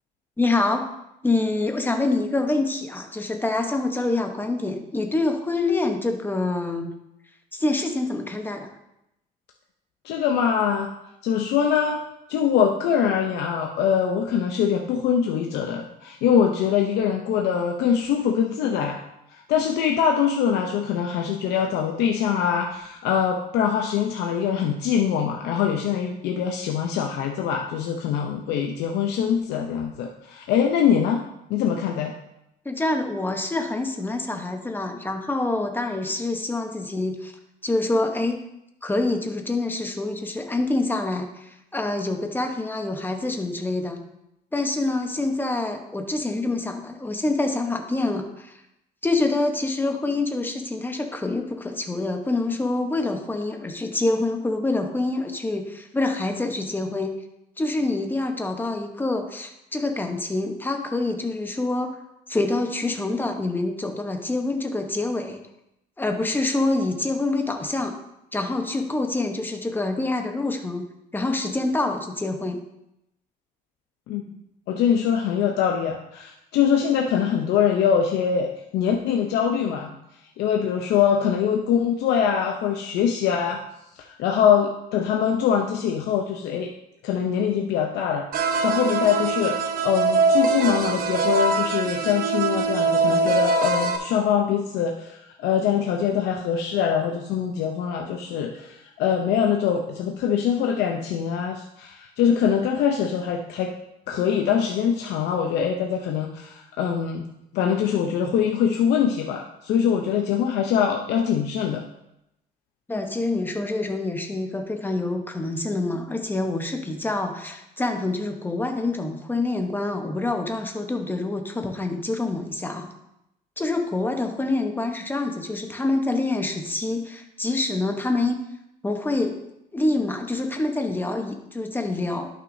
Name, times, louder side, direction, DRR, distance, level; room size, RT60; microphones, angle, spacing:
voice 1, 0.4-0.9 1.2-6.9 7.5-8.7 32.6-37.3 37.6-38.5 38.8-44.0 44.5-48.5 49.0-57.1 57.6-62.0 62.3-65.4 66.0-68.0 68.3-70.9 71.1-72.6 112.9-122.9 123.6-128.4 128.8-129.4 129.7-132.3, left 2 dB, 10° left, 5 dB, 1.0 m, -26 dB
voice 2, 10.0-10.9 11.2-12.0 12.3-19.0 19.3-31.2 31.5-32.1 74.1-74.2 74.7-79.9 80.4-83.6 84.0-86.7 87.0-103.7 104.1-107.2 107.5-111.8, left 8 dB, 85° left, 2 dB, 0.7 m, -23 dB
sound 1, 88.3-94.0, right 3 dB, 60° right, 1.0 m, -22 dB
11.0 x 6.1 x 2.7 m, 0.84 s
cardioid pair, 110°, 17 cm